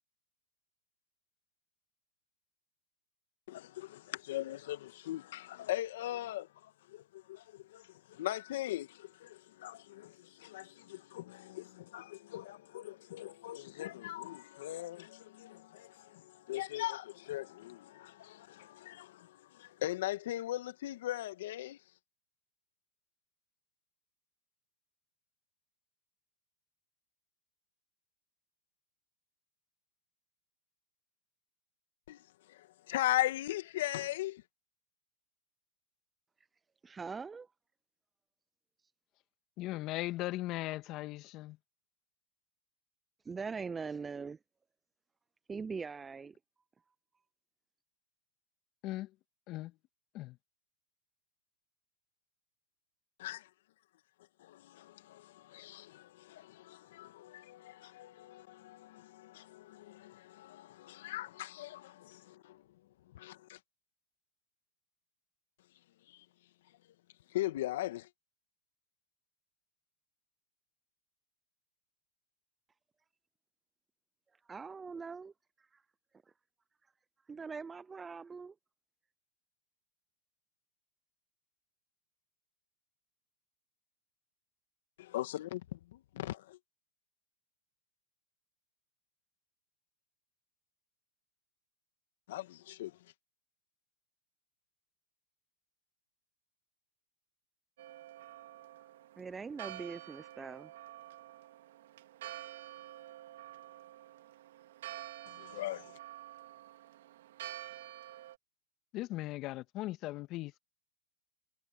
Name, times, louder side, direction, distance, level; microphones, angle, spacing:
voice 1, 3.5-21.8 32.1-34.4 53.2-53.5 54.4-62.7 63.1-63.6 66.1-66.3 66.8-66.9 67.3-68.1 85.0-86.6 92.3-93.1 105.3-106.0, left 15 dB, 65° left, 2.0 m, -40 dB
voice 2, 36.8-37.5 43.3-44.4 45.5-46.3 74.5-75.3 75.7-75.8 77.3-78.5 99.2-100.7, right 5 dB, 15° right, 0.5 m, -42 dB
voice 3, 39.6-41.6 48.8-49.1 49.5-49.7 50.1-50.4 108.9-110.5, left 17 dB, 40° left, 2.1 m, -38 dB
Church bell, 97.8-108.4, right 14 dB, 70° right, 3.5 m, -49 dB
hypercardioid pair, 115°, 0 cm